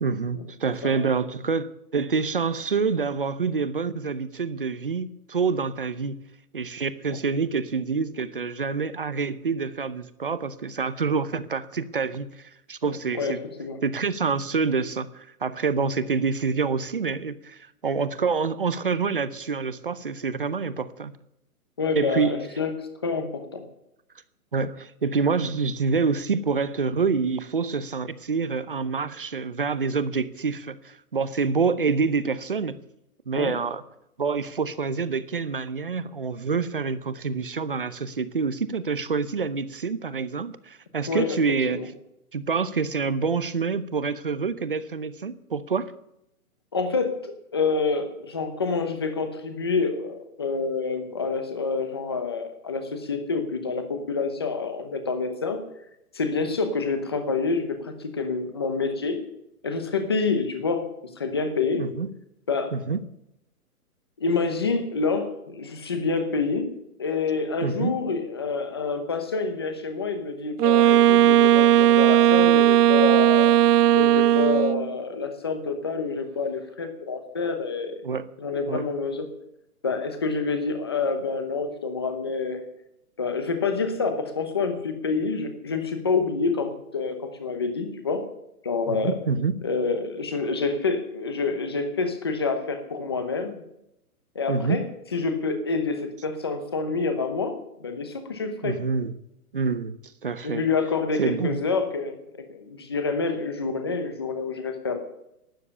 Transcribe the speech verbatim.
Mhm, tout à fait. Ben, en tout cas, tu es chanceux d'avoir eu des bonnes habitudes de vie tôt dans ta vie. Et je suis impressionné que tu dises que tu n'as jamais arrêté de faire du sport parce que ça a toujours fait partie de ta vie. Je trouve que c'est, Ouais, c'est, effectivement. c'est très chanceux de ça. Après, bon, c'est tes décisions aussi, mais en, en tout cas, on, on se rejoint là-dessus, hein. Le sport, c'est, c'est vraiment important. Ouais, Et bah, puis, c'est extrêmement important. ouais. Et puis moi, je, je disais aussi, pour être heureux, il faut se sentir euh, en marche vers des objectifs. Bon, c'est beau aider des personnes, mais euh, Ouais. bon, il faut choisir de quelle manière on veut faire une contribution dans la société aussi. Toi, tu as choisi la médecine, par exemple. Est-ce que Ouais, tu effectivement. es, tu penses que c'est un bon chemin pour être heureux que d'être médecin, pour toi? En fait, euh, genre, comment je vais contribuer euh, à la, euh, genre, euh, à la société ou plutôt à la population en étant médecin, c'est bien sûr que je vais travailler, je vais pratiquer mon mon métier et je serai payé, tu vois, je serai bien payé. Mhm, Ben, mhm, imagine, là, je suis bien payé et un mhm, jour, euh, un patient, il vient chez moi, il me dit, bon, écoute, j'ai besoin d'une opération, mais j'ai pas, mais j'ai pas euh, la somme totale ou j'ai pas les frais pour en faire et ouais, j'en ai ouais. vraiment besoin. Ben, est-ce que je vais dire, ah, ben non, tu dois me ramener. Ben, je vais pas dire ça parce qu'en soi, je suis payé, je, je ne suis pas oublié comme, euh, comme tu m'avais dit, tu vois. Genre, euh, Mhm, mhm, euh, je- j'ai fait, je- j'ai fait ce que j'ai à faire pour moi-même et après, mhm. si je peux aider cette personne sans nuire à moi, ben bien sûr que je le ferai. Mhm. Mhm. Tout à Je vais fait. lui accorder C'est quelques beau. heures, que- je dirais même une journée, une journée où je vais faire.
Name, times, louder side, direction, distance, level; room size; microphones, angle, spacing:
voice 1, 0.0-6.2 6.5-13.4 13.8-21.1 22.0-22.4 24.5-32.8 33.3-33.8 34.2-41.8 42.3-45.9 61.8-62.1 62.7-63.0 67.6-67.9 78.0-78.3 78.7-78.9 88.9-89.6 94.5-94.8 98.6-99.1 99.5-99.9 100.2-100.6 101.2-101.6, right 5 dB, 35° right, 0.7 m, -27 dB
voice 2, 21.8-22.7 23.0-23.6 33.4-33.5 41.1-41.4 41.7-41.9 46.7-55.6 56.1-59.2 59.6-60.8 61.2-61.9 62.5-62.7 64.2-66.7 67.0-73.5 73.9-78.0 78.4-79.2 79.8-82.6 83.2-88.2 88.6-89.1 89.6-93.6 94.3-94.8 95.1-98.8 100.4-102.2 102.5-105.0, left 4 dB, 15° left, 0.9 m, -27 dB
Wind instrument woodwind instrument, 70.6-74.9, right 12 dB, 90° right, 0.5 m, -17 dB
12.5 x 9.2 x 9.7 m
hypercardioid pair, 180°, 45 cm